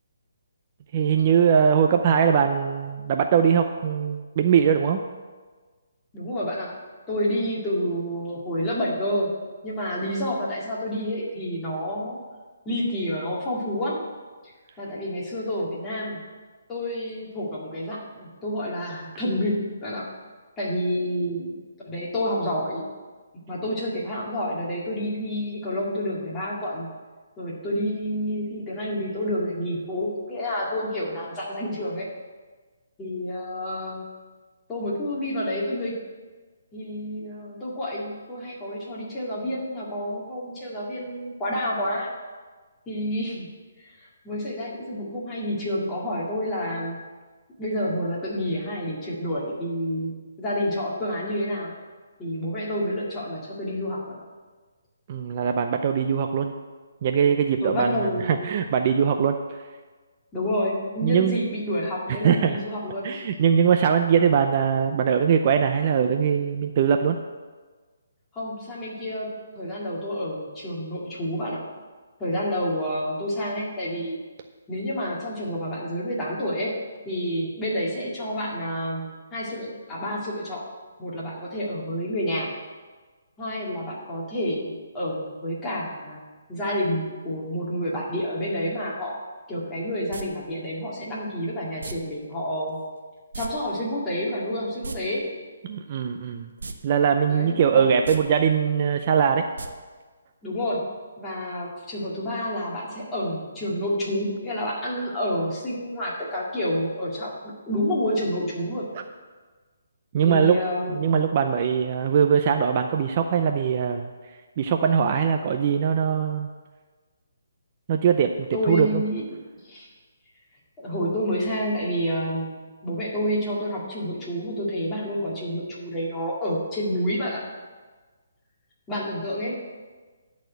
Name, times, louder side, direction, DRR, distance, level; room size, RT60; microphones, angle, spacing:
voice 1, 0.9-5.0 55.1-56.5 57.0-59.6 61.0-61.5 62.2-62.6 63.0-67.2 95.6-96.5 96.8-99.5 110.1-110.6 110.9-114.1 114.6-116.5 117.9-119.0, right 7 dB, 35° right, 5 dB, 0.5 m, -21 dB
voice 2, 6.1-6.7 7.1-9.3 9.6-12.2 12.7-14.0 14.4-14.5 14.8-16.2 16.7-20.1 20.6-21.5 21.8-22.9 23.5-26.9 27.4-32.1 33.0-34.0 34.7-35.9 36.7-42.1 42.9-43.5 43.8-47.0 47.6-51.7 52.2-54.2 57.6-58.4 60.3-63.1 68.3-71.6 72.2-74.2 74.7-76.7 77.1-80.6 81.0-82.5 83.4-86.2 86.5-89.2 89.5-92.8 93.3-95.2 97.3-97.8 100.4-100.8 101.2-108.9 110.2-111.1 118.5-119.9 120.8-122.5 122.8-127.4 128.9-129.6, equal, 15° left, -6 dB, 2.1 m, -29 dB
sound 1, 90.1-90.2 91.8-91.9 93.3-93.5 93.8-93.9 94.7-95.0 96.6-96.8 97.1-97.2 97.9-98.2 99.6-99.7 100.0-100.1, right 3 dB, 75° right, 0.9 m, -34 dB
10.5 x 4.2 x 7.8 m, 1.4 s
hypercardioid pair, 160°, 0 cm